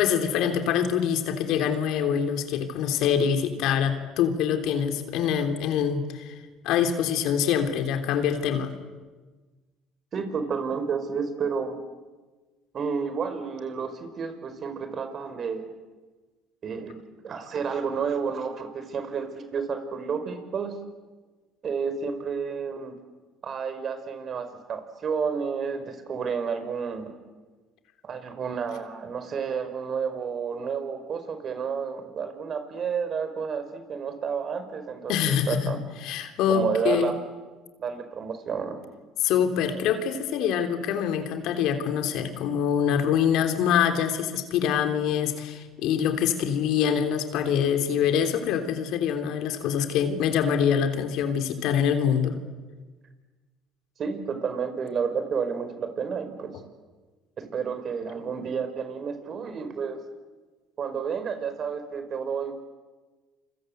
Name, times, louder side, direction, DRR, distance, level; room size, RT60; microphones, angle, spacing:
voice 1, 0.0-6.3 6.6-8.7 35.1-35.7 36.0-37.1 39.2-52.4, left 8 dB, 70° left, 7 dB, 3.6 m, -25 dB
voice 2, 10.1-11.8 12.7-15.7 16.6-17.0 17.2-20.7 21.6-23.0 23.4-27.1 28.0-35.8 36.5-37.1 37.8-38.8 54.0-56.6 57.4-60.0 60.8-62.5, right 6 dB, 45° right, 9 dB, 5.3 m, -30 dB
28.0 x 25.5 x 8.1 m, 1.3 s
hypercardioid pair, 70°, 0 cm